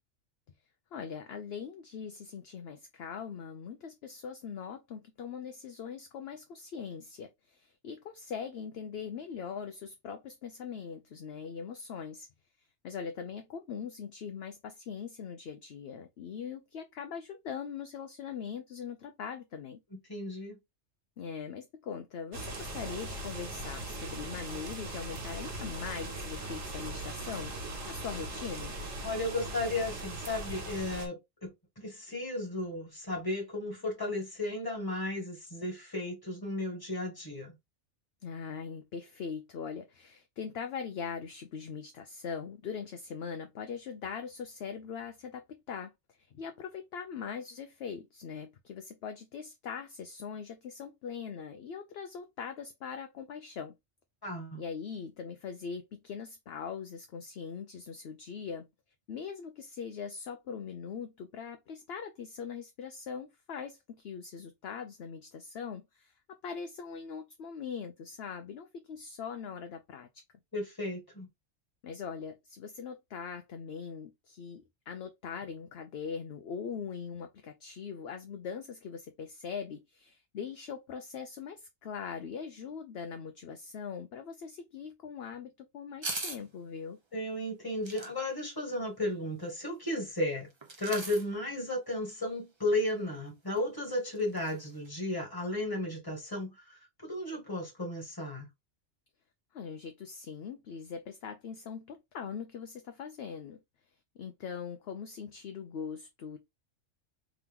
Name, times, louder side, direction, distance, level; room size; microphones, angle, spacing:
voice 1, 0.9-12.3 12.6-19.8 21.2-27.6 27.8-28.8 38.2-53.7 54.5-58.7 59.1-70.4 71.8-87.0 99.5-103.6 104.2-106.4, left 6 dB, 60° left, 0.8 m, -41 dB
voice 2, 19.9-20.5 29.0-37.6 54.2-54.6 70.5-71.3 87.1-90.5 90.8-98.5, left 1 dB, 15° left, 2.0 m, -34 dB
sound 1, 22.3-31.1, right 2 dB, 65° right, 1.7 m, -40 dB
sound 2, 86.0-86.4 87.8-88.1 90.6-91.3 92.9-93.0 93.2-93.3 93.6-93.7 94.1-94.6 94.8-94.9, right 3 dB, 30° right, 0.7 m, -39 dB
3.5 x 2.9 x 3.6 m
omnidirectional pair, 1.3 m